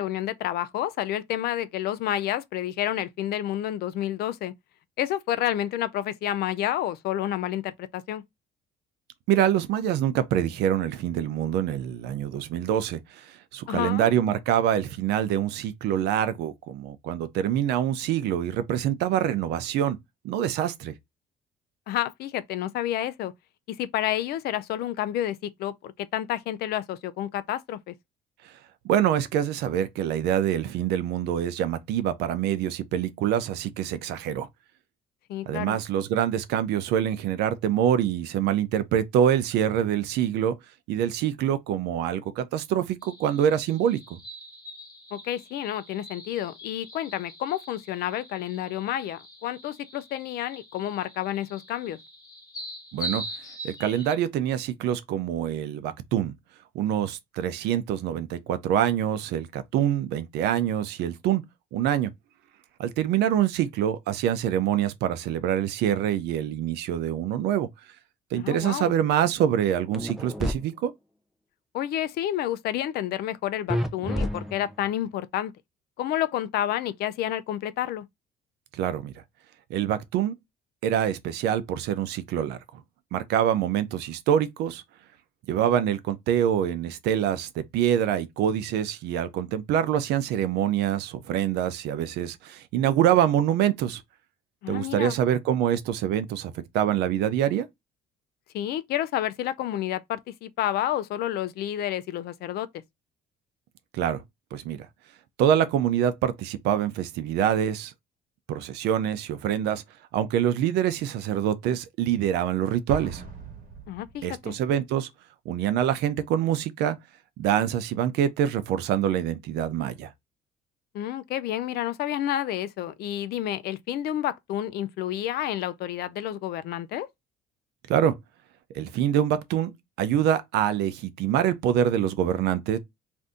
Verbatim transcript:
reunión de trabajo salió el tema de que los mayas predijeron el fin del mundo en dos mil doce. ¿Eso fue realmente una profecía maya o solo una mala interpretación? Mira, los mayas nunca predijeron el fin del mundo en el año dos mil doce. Su Ajá. calendario marcaba el final de un ciclo largo, como cuando termina un siglo, y representaba renovación, no desastre. Ajá, fíjate, no sabía eso. Y si para ellos era solo un cambio de ciclo, ¿por qué tanta gente lo asoció con catástrofes? Bueno, es que has de saber que la idea del fin del mundo es llamativa para medios y películas, así que se exageró. Sí, claro. Además, los grandes cambios suelen generar temor y se malinterpretó el cierre del siglo y del ciclo como algo catastrófico cuando era simbólico. Ok, sí, no, tiene sentido. Y cuéntame, ¿cómo funcionaba el calendario maya? ¿Cuántos ciclos tenían y cómo marcaban esos cambios? Bueno, el calendario tenía ciclos como el Bactún, unos trescientos noventa y cuatro años, el Catún, veinte años y el Tún, un año. Al terminar un ciclo, hacían ceremonias para celebrar el cierre y el inicio de uno nuevo. ¿Te Ah, interesa wow. saber más sobre algún ciclo específico? Oye, sí, me gustaría entender mejor el Bactún y por qué era tan importante. ¿Cómo lo contaban y qué hacían al completarlo? Claro, mira. El Bactún era especial por ser un ciclo largo. Marcaba momentos históricos, llevaban el conteo en estelas de piedra y códices y al contemplarlo hacían ceremonias, ofrendas y a veces inauguraban monumentos. ¿Te Ah, gustaría mira. saber cómo estos eventos afectaban la vida diaria? Sí, quiero saber si la comunidad participaba o solo los líderes y los sacerdotes. Claro, pues mira, toda la comunidad participaba en festividades, procesiones y ofrendas, aunque los líderes y sacerdotes lideraban los rituales. Ah, fíjate. Estos eventos unían a la gente con música, danzas y banquetes, reforzando la identidad maya. Mm, qué bien, mira, no sabía nada de eso. Y dime, ¿el fin de un Bactún influía en la autoridad de los gobernantes? Claro, el fin de un Bactún ayuda a legitimar el poder de los gobernantes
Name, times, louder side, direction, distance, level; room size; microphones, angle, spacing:
voice 1, 0.0-4.5 5.0-8.2 13.7-14.2 21.9-23.3 23.7-27.9 35.3-35.8 45.1-52.0 68.3-68.9 71.7-75.5 76.0-78.0 94.6-95.2 98.5-102.8 113.9-114.6 120.9-127.1, left 12 dB, 70° left, 0.4 m, -30 dB
voice 2, 9.3-13.2 13.5-20.0 20.2-20.9 28.9-34.5 35.5-40.6 40.9-44.2 52.9-53.2 53.6-56.3 56.7-61.5 61.7-62.1 62.8-67.7 68.3-70.9 78.7-79.1 79.7-80.3 80.8-82.6 83.1-84.8 85.5-94.0 94.7-97.7 103.9-104.2 104.5-104.9 105.4-107.9 108.5-109.8 110.1-113.2 114.2-115.1 115.5-117.0 117.4-120.1 127.9-128.1 128.7-129.7 130.0-132.8, right 10 dB, 80° right, 0.5 m, -25 dB
sound 1, 43.0-54.2, equal, 20° left, 1.1 m, -42 dB
sound 2, 69.9-70.5 73.7-74.9, equal, ahead, 0.5 m, -29 dB
Explosion, 112.9-114.6, right 5 dB, 55° right, 1.1 m, -38 dB
2.6 x 2.6 x 3.4 m
cardioid pair, 110°, 17 cm